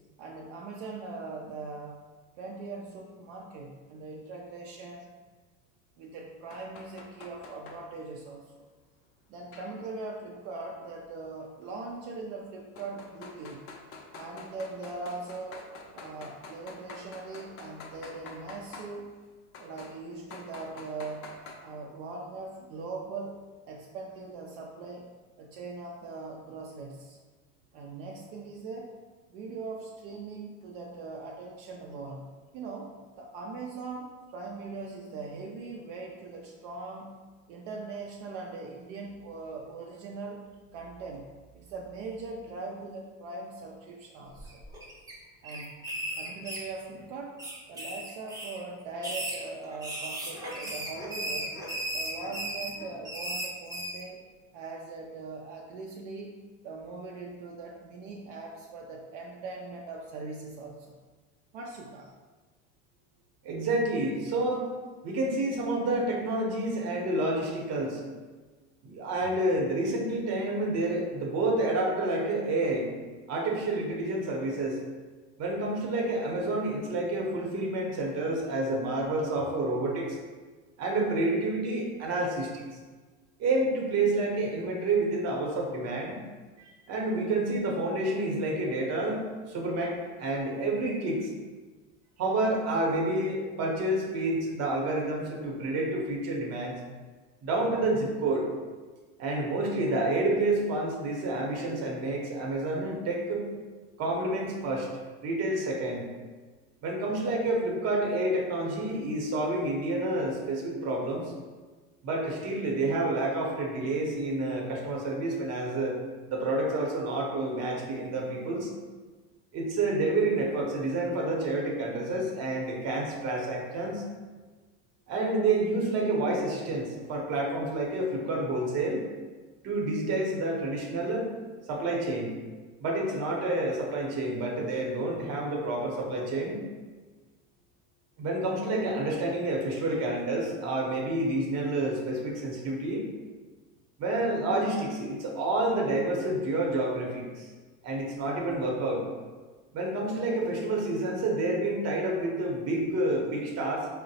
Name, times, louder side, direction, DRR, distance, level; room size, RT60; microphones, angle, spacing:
voice 1, 0.2-2.0 2.4-5.1 6.0-8.7 9.3-13.7 14.1-15.6 15.9-19.1 19.6-21.3 21.6-27.2 27.7-28.9 29.3-37.2 37.5-44.6 45.4-45.7 46.1-47.4 47.7-51.6 51.9-54.3 54.5-61.0 61.5-62.1, right 3 dB, 75° right, 0 dB, 0.5 m, -41 dB
sound 1, 6.5-7.8 9.5-10.1 11.7-11.8 12.8-18.9 19.5-20.0 20.3-21.6, left 4 dB, 40° left, 0.4 m, -46 dB
sound 2, 44.4-45.1 45.4-47.0 47.4-48.6 49.0-54.0, right 1 dB, 10° right, 0.5 m, -36 dB
voice 2, 63.4-64.7 65.0-68.0 68.8-72.9 73.3-74.8 75.4-80.2 80.8-82.6 83.4-86.2 86.6-89.2 89.5-91.3 92.2-96.8 97.4-98.5 99.2-103.5 104.0-104.9 105.2-106.1 106.8-111.3 112.0-116.0 116.3-118.7 119.5-124.0 125.1-129.0 129.6-131.3 131.7-132.4 132.8-136.6 138.2-143.0 144.0-147.5 147.8-149.1 149.7-153.9, right 2 dB, 40° right, -1 dB, 0.8 m, -29 dB
3.8 x 2.0 x 2.7 m, 1.3 s
supercardioid pair, 115°, 38 cm